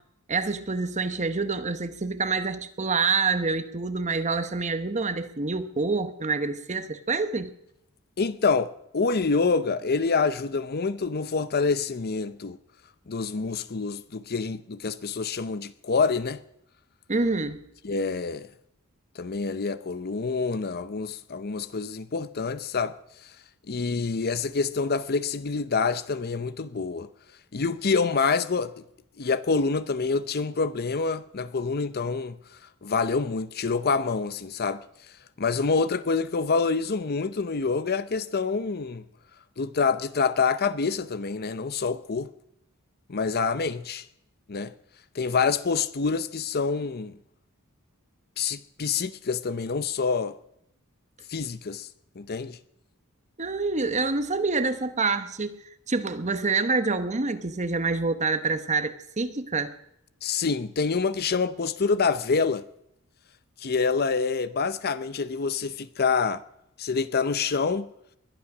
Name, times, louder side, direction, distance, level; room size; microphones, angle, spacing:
voice 1, 0.3-7.5 17.1-17.6 53.4-55.5 55.9-59.7, right 4 dB, 30° right, 1.0 m, -27 dB
voice 2, 8.2-12.6 13.1-16.4 17.8-18.5 19.2-22.9 23.7-27.1 27.5-28.7 29.2-32.4 32.8-34.8 35.4-39.0 39.6-42.3 43.1-44.0 44.5-44.7 45.1-47.2 48.4-50.3 51.3-51.9 52.2-52.6 60.2-62.6 63.6-66.4 66.8-67.9, left 4 dB, 45° left, 0.7 m, -26 dB
21.0 x 11.5 x 6.0 m
head